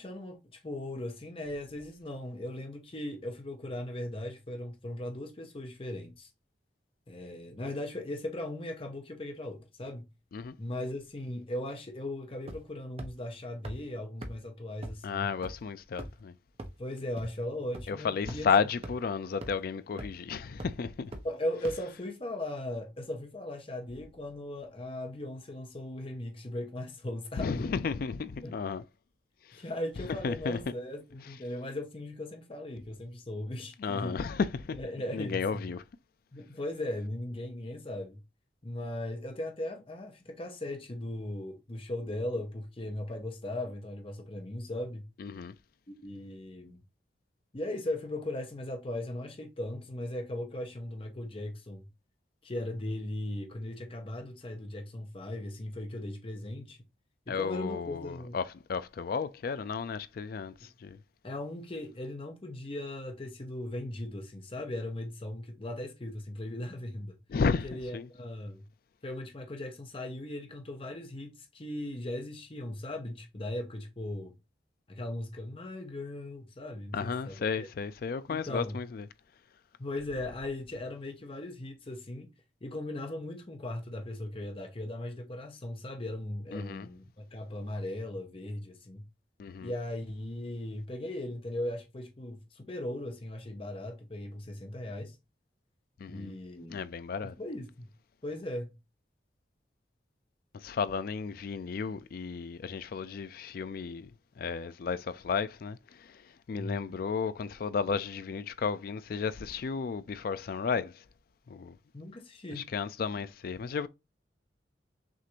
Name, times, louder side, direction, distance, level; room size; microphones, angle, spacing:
voice 1, 0.0-6.3 7.1-10.1 10.6-15.3 16.8-18.5 21.2-27.7 28.4-28.6 29.5-34.2 34.7-35.6 36.3-38.2 38.6-45.0 45.9-46.8 47.5-51.9 52.4-56.8 57.3-58.4 61.2-67.2 67.6-68.6 69.0-74.3 74.9-77.7 78.3-78.8 79.8-82.3 82.6-89.0 89.6-95.2 96.1-96.8 97.2-97.9 98.2-98.8 106.5-106.9 111.9-112.7, left 1 dB, 30° left, 0.8 m, -38 dB
sound 1, 12.5-12.7 13.0-13.1 13.6-13.7 14.2-14.3 14.8-14.9 15.4-15.5 16.0-16.2 16.6-16.7 17.2-17.3 17.7-17.8 18.3-18.4 18.8-18.9 19.4-19.5 20.0-20.2 20.6-20.7 21.1-21.2 21.6-21.7, right 1 dB, 35° right, 0.7 m, -39 dB
voice 2, 15.0-16.3 17.9-21.1 27.4-28.8 29.5-29.6 30.2-30.6 33.8-34.8 35.1-35.8 45.2-45.5 57.3-58.4 58.7-61.0 67.3-67.7 67.9-68.1 76.9-79.0 86.5-86.9 89.4-89.7 96.0-96.3 96.7-97.4 100.5-104.1 104.4-106.2 106.5-111.0 111.5-111.7 112.6-113.9, left 5 dB, 55° left, 0.4 m, -33 dB
6.1 x 2.5 x 2.8 m
head